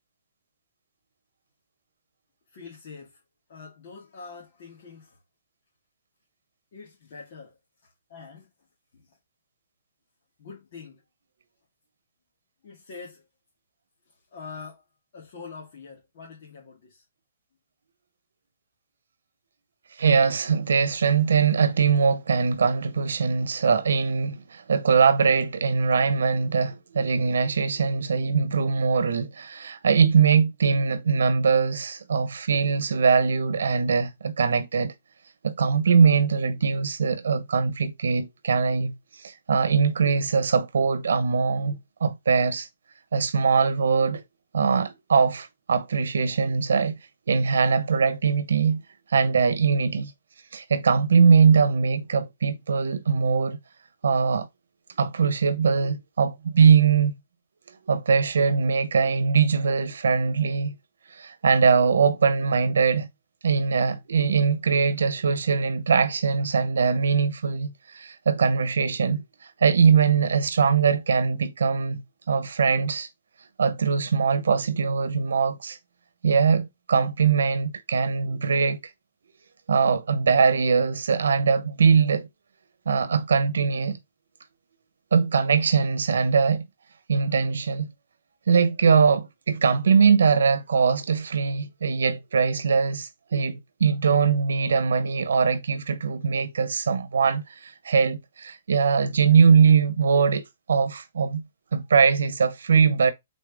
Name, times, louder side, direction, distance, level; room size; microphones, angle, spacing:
voice 1, 2.5-3.2 3.5-5.2 6.7-7.6 8.1-8.5 8.9-9.1 10.4-11.0 12.6-13.2 14.3-14.8 15.1-17.0, left 5 dB, 35° left, 2.0 m, -44 dB
voice 2, 19.9-34.9 35.4-41.7 42.0-42.7 43.1-44.2 44.5-47.0 47.3-48.8 49.1-50.1 50.5-53.6 54.0-54.5 55.0-57.2 57.7-60.7 61.1-63.1 63.4-73.1 73.6-75.8 76.2-78.8 79.7-82.3 82.9-84.0 85.1-86.6 87.1-87.9 88.5-101.4 101.7-103.1, right 5 dB, 80° right, 1.0 m, -22 dB
6.5 x 4.2 x 3.5 m
hypercardioid pair, 180°, 0 cm